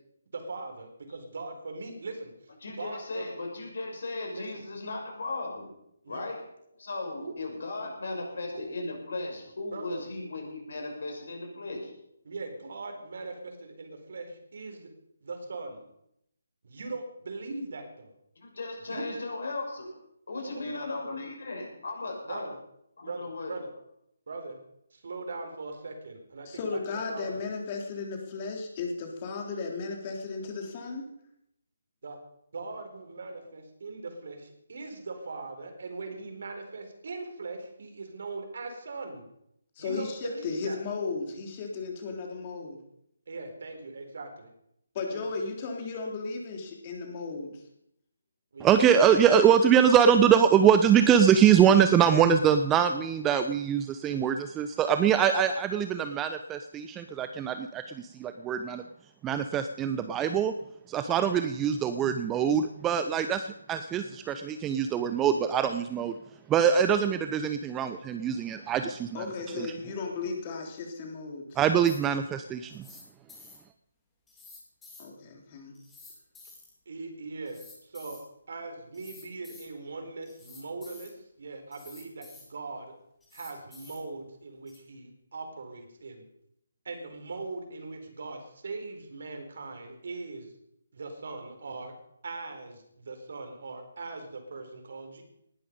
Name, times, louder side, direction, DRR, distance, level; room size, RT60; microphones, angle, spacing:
voice 1, 0.3-2.3 2.8-3.3 4.3-4.4 6.0-6.2 7.2-7.3 7.8-7.9 9.7-10.1 12.2-14.9 15.2-15.9 16.6-18.1 18.9-19.2 20.4-21.2 22.3-22.6 23.0-23.7 24.3-24.6 24.9-26.8 27.1-27.4 32.0-32.2 32.5-39.2 39.8-40.8 43.3-44.5 45.1-45.3 48.5-49.1 76.9-78.2 78.5-82.9 83.3-86.3 86.8-90.5 90.9-91.9 92.2-95.2, right 3 dB, 55° right, 5 dB, 4.3 m, -40 dB
voice 2, 2.6-5.7 6.1-6.4 6.8-11.9 18.4-19.9 20.3-22.5 23.0-23.5, left 2 dB, 60° left, 1 dB, 6.3 m, -36 dB
voice 3, 26.5-31.0 39.8-42.8 44.9-47.6 69.1-71.6 75.0-75.7, left 4 dB, 30° left, 1 dB, 3.6 m, -35 dB
voice 4, 48.6-58.8 59.2-60.5 60.9-66.1 66.5-69.3 69.6-69.7 71.6-72.8, right 8 dB, 15° right, 9 dB, 0.6 m, -23 dB
sound 1, 71.8-72.0 72.7-73.0 73.3-73.6 74.3-75.1 75.7-76.7 77.5-78.3 78.9-79.7 80.2-81.1 81.7-82.5 83.2-84.0 84.7-84.8, left 3 dB, 10° left, 3.4 m, -51 dB
19.0 x 11.5 x 5.4 m, 0.76 s
figure-of-eight pair, 145°, 0 cm